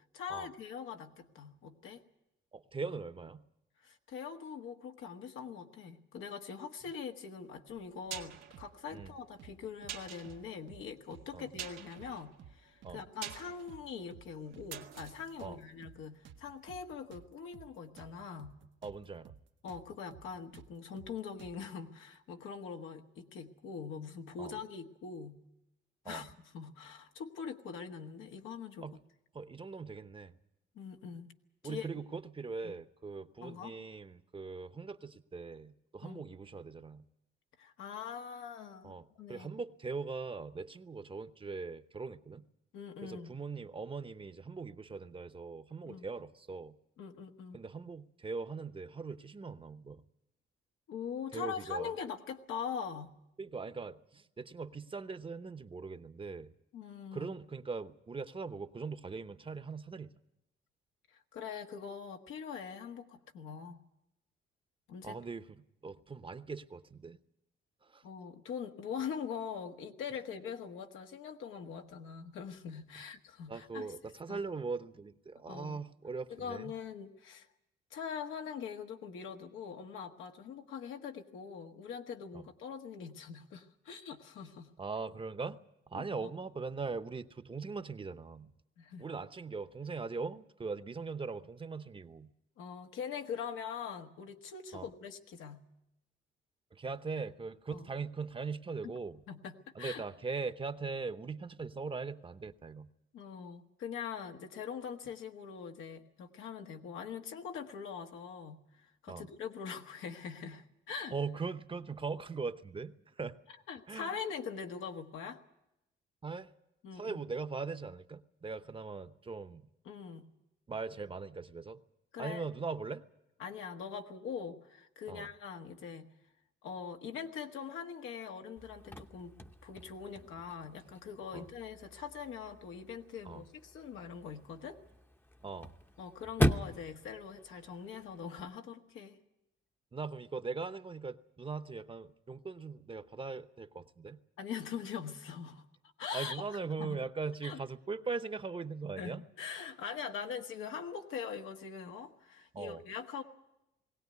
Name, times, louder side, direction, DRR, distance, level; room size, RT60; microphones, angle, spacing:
voice 1, 0.1-2.0 3.8-18.5 19.6-25.4 26.0-28.9 30.7-31.3 31.6-31.9 32.6-32.7 33.4-33.7 36.0-36.2 37.6-39.5 42.7-43.3 45.8-46.1 47.0-47.6 50.9-53.1 56.7-57.4 61.1-63.8 64.9-65.2 68.0-74.4 75.5-75.8 76.3-77.5 77.9-84.7 85.9-86.3 88.8-89.1 92.6-95.6 97.7-97.9 99.3-100.0 103.1-108.6 109.0-111.2 113.7-115.4 116.8-117.2 119.8-120.2 122.1-122.5 123.4-126.1 126.6-129.3 129.6-134.8 136.0-139.2 144.4-145.6 146.0-146.4 146.8-147.0 147.4-147.6 149.0-153.2, left 6 dB, 85° left, 4 dB, 1.5 m, -43 dB
voice 2, 2.5-3.4 8.9-9.1 11.3-11.5 12.8-13.0 15.4-15.6 18.8-19.4 24.4-24.5 26.0-26.3 28.8-28.9 29.3-30.3 31.6-37.1 38.8-42.4 43.0-46.8 47.5-50.0 51.3-51.9 53.4-56.5 57.1-60.1 65.0-65.4 65.8-67.2 67.9-68.0 73.5-76.7 82.3-82.5 84.8-85.6 85.9-88.5 89.0-92.3 94.7-94.9 96.7-99.2 99.7-102.9 109.1-109.3 111.1-113.4 113.9-114.1 116.2-116.5 116.9-119.7 120.7-121.8 122.2-123.0 125.1-125.3 131.3-131.5 133.2-133.4 135.4-135.7 139.9-144.2 146.1-149.2 152.5-152.8, right 4 dB, 25° right, 12 dB, 0.9 m, -40 dB
sound 1, 7.7-16.6 16.8-16.9, right 10 dB, 90° right, 1.8 m, -48 dB
sound 2, 8.1-8.7 9.0-9.1 9.4-10.4 10.7-10.8 11.1-12.1 12.4-12.6 12.8-13.8 14.1-14.3 14.5-16.0 16.2-19.0 19.2-19.4 19.7-21.7, right 9 dB, 70° right, 1.0 m, -54 dB
Chirp tweet / Car / Slam, 128.6-138.6, left 1 dB, 10° left, 0.8 m, -39 dB
20.0 x 17.0 x 9.6 m, 0.89 s
cardioid pair, 90°, 20 cm